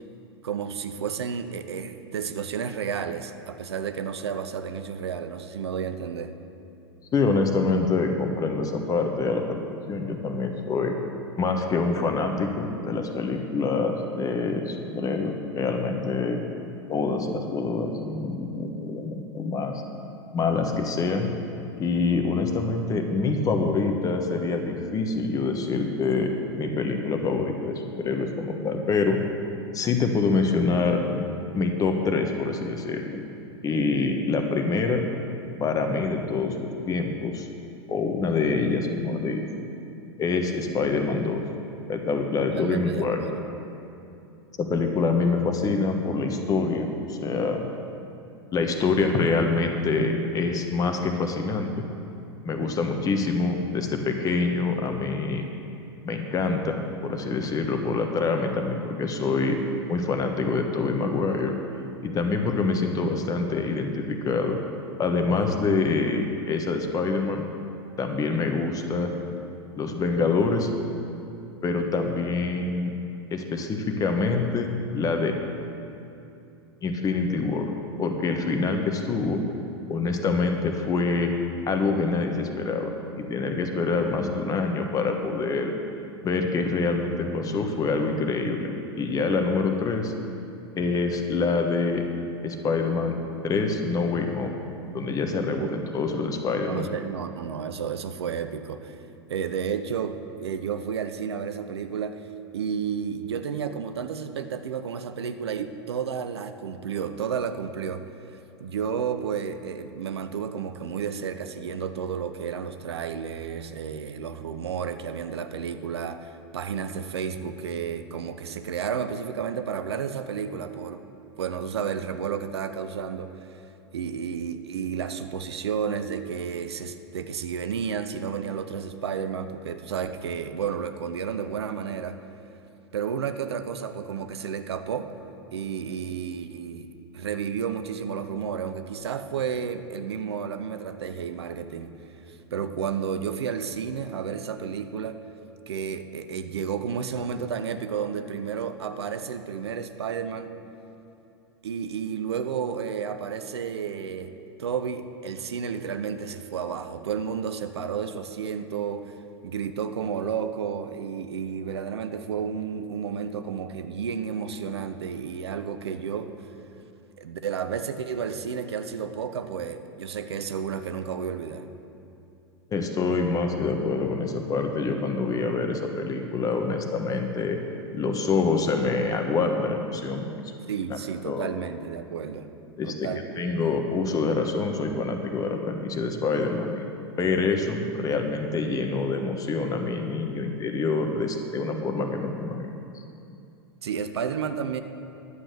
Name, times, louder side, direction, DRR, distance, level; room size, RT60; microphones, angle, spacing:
voice 1, 0.4-6.3 42.4-43.5 95.6-95.7 96.7-99.0 99.3-102.2 102.5-108.1 108.6-121.0 121.4-123.6 123.9-132.2 132.9-135.1 135.5-141.9 142.3-145.2 145.7-150.5 151.6-154.3 154.6-159.1 159.4-166.5 167.2-171.7 180.7-182.5 182.8-183.6 193.8-194.8, right 7 dB, 70° right, 10 dB, 0.6 m, -31 dB
voice 2, 7.1-9.6 9.9-11.0 11.4-16.4 16.9-19.8 20.3-21.3 21.8-26.3 26.6-29.2 29.7-31.3 31.5-33.2 33.6-35.0 35.6-37.5 37.9-39.4 40.2-41.4 41.9-43.2 44.6-47.6 48.5-51.7 52.4-55.5 56.0-59.6 59.9-61.5 62.0-64.6 65.0-67.5 68.0-69.1 69.8-70.7 71.6-72.9 73.3-75.3 76.8-77.7 78.0-79.4 79.9-81.3 81.7-82.9 83.2-85.7 86.2-88.7 89.0-90.1 90.8-92.0 92.4-93.2 93.4-94.6 94.9-96.9 172.7-177.6 177.9-180.5 181.2-181.5 182.8-183.1 183.4-186.9 187.2-192.7, left 4 dB, 25° left, 5 dB, 1.2 m, -26 dB
11.0 x 7.6 x 6.6 m, 2.7 s
figure-of-eight pair, 90°, 14 cm